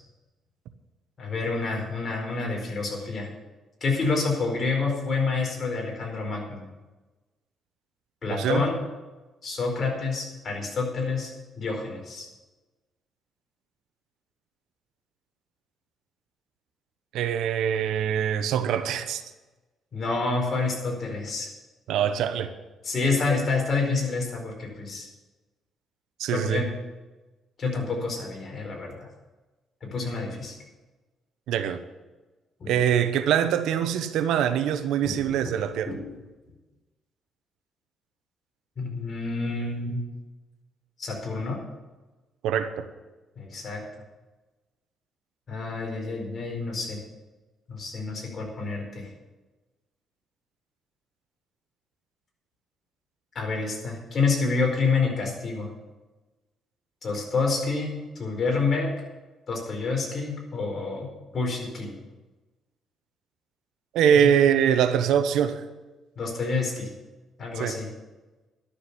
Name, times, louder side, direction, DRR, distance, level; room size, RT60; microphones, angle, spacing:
voice 1, 1.2-3.3 3.8-6.6 8.2-8.8 9.4-11.3 11.6-12.3 19.9-21.5 22.8-25.1 26.3-26.7 27.6-28.9 29.8-30.5 32.6-32.8 35.0-35.5 35.9-36.0 38.8-40.0 41.0-41.6 43.4-43.8 45.5-47.0 47.7-49.1 53.3-55.7 57.0-58.9 59.5-61.1 61.3-61.9 64.2-64.3 66.2-66.9 67.4-67.9, left 4 dB, 45° left, 0 dB, 4.7 m, -28 dB
voice 2, 8.3-8.6 17.1-19.2 21.9-22.5 26.2-26.6 31.5-31.8 32.7-35.9 42.4-42.9 63.9-65.6 67.5-67.8, right 9 dB, 85° right, 10 dB, 1.0 m, -23 dB
11.5 x 7.2 x 9.6 m, 1.2 s
cardioid pair, 90°, 0 cm